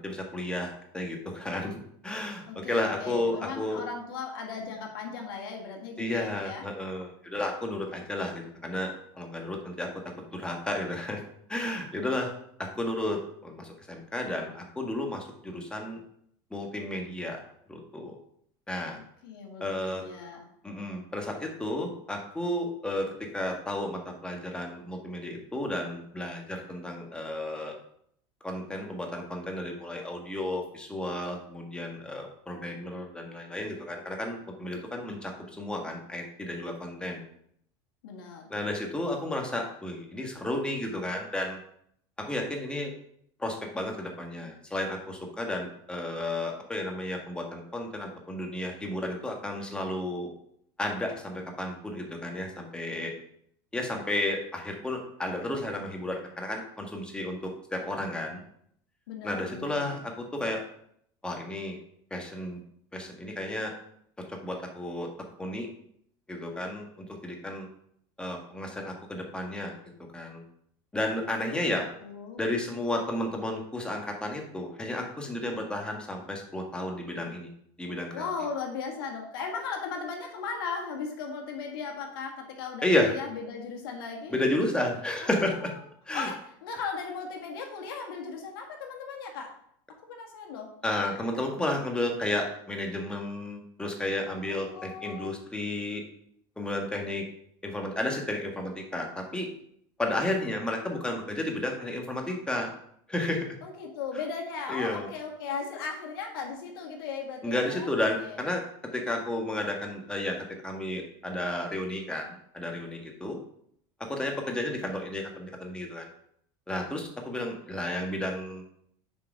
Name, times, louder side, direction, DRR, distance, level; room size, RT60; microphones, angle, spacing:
voice 1, 0.0-1.7 2.0-3.8 6.0-9.9 10.3-11.2 11.5-12.3 12.6-16.0 16.5-17.4 17.7-18.1 18.7-19.0 19.6-20.0 20.6-27.7 28.4-37.2 38.5-41.6 42.2-42.9 43.4-50.3 50.8-53.1 53.7-58.4 59.2-60.6 61.2-61.8 62.1-62.6 62.9-63.7 64.3-65.1 65.4-65.7 66.3-67.7 68.2-69.7 70.1-70.4 70.9-71.9 72.4-77.5 77.8-78.2 82.8-83.1 84.3-85.7 86.1-86.3 90.8-96.0 96.6-97.2 97.6-99.5 100.0-102.7 103.1-103.5 104.7-105.1 107.4-108.6 108.9-110.4 110.6-113.4 114.0-116.1 116.7-118.6, left 1 dB, 10° left, 1 dB, 1.5 m, -32 dB
voice 2, 2.5-6.7 18.9-20.5 38.0-38.5 59.1-60.0 71.4-72.4 78.1-84.3 85.2-85.4 85.6-85.7 86.1-89.5 89.9-90.7 94.5-95.3 103.6-108.4, left 5 dB, 90° left, 2 dB, 1.6 m, -37 dB
7.0 x 4.7 x 5.0 m, 0.69 s
supercardioid pair, 115°, 12 cm